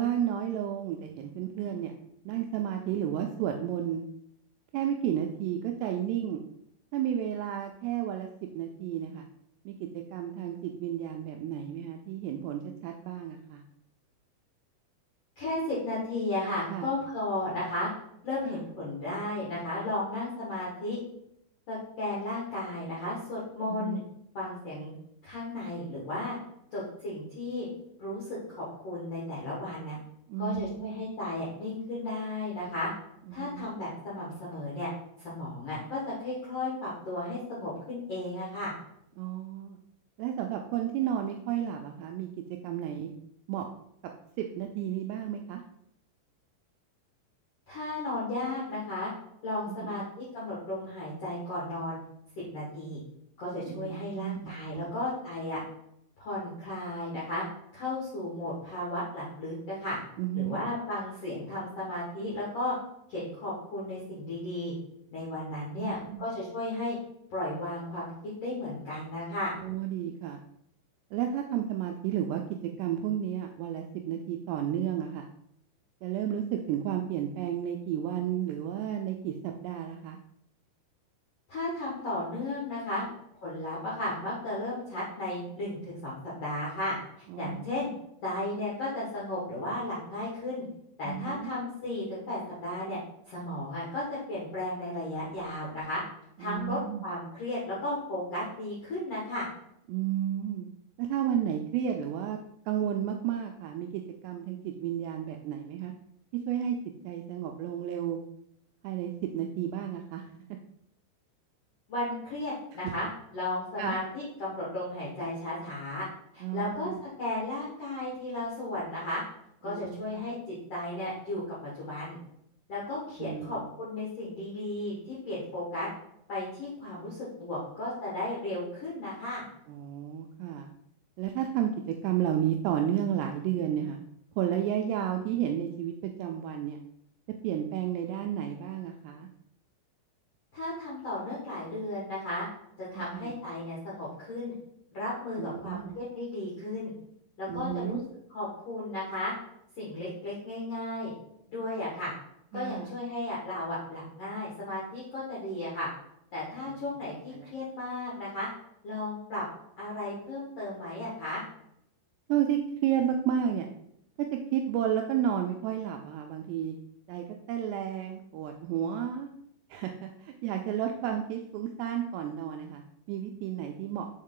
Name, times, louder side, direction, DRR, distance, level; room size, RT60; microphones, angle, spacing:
voice 1, 0.0-1.9 2.3-4.1 4.7-6.4 6.9-8.3 8.6-9.3 9.7-13.6 16.7-16.9 18.4-18.6 23.7-24.0 30.3-31.0 33.3-33.7 39.2-39.8 40.2-42.3 42.6-43.1 43.5-43.7 44.4-45.6 49.7-50.1 53.6-54.9 60.2-60.6 65.8-66.3 69.6-70.4 71.1-72.4 72.8-75.2 76.0-80.2 83.0-83.1 87.3-87.8 91.0-91.5 96.4-97.1 99.9-100.7 101.0-102.4 102.7-105.9 106.5-106.8 107.0-108.2 108.8-110.3 113.8-114.0 116.4-117.0 119.7-120.3 123.2-123.6 129.7-130.7 131.2-131.7 132.0-134.0 134.4-135.9 136.2-136.8 137.4-139.3 143.0-143.4 145.4-146.0 147.5-148.0 152.5-152.9 156.7-156.8 157.3-157.5 162.3-163.7 164.5-166.8 167.1-169.3 169.7-172.8 173.1-174.1, right 10 dB, 85° right, 3 dB, 2.4 m, -32 dB
voice 2, 15.3-17.9 18.2-21.0 21.7-24.0 24.3-24.9 25.2-26.4 26.7-27.7 28.0-30.0 30.4-32.9 33.3-34.9 35.2-38.7 47.7-49.1 49.4-52.0 52.5-53.0 53.4-55.6 56.2-57.4 57.7-60.0 60.3-62.7 63.1-64.7 65.1-67.0 67.3-68.1 68.4-69.6 81.5-83.0 83.4-86.9 87.4-87.9 88.2-90.6 91.0-93.0 93.2-96.0 96.4-99.5 111.9-116.1 116.3-119.2 119.6-121.4 121.8-122.2 122.7-125.9 126.3-129.4 140.5-142.5 142.8-144.5 144.9-146.9 147.4-148.0 148.3-149.3 149.8-151.1 151.5-152.1 152.5-155.9 156.3-158.5 158.8-159.4 159.8-161.4, left 1 dB, 75° left, -7 dB, 1.4 m, -34 dB
6.4 x 4.6 x 3.6 m, 0.75 s
omnidirectional pair, 5.3 m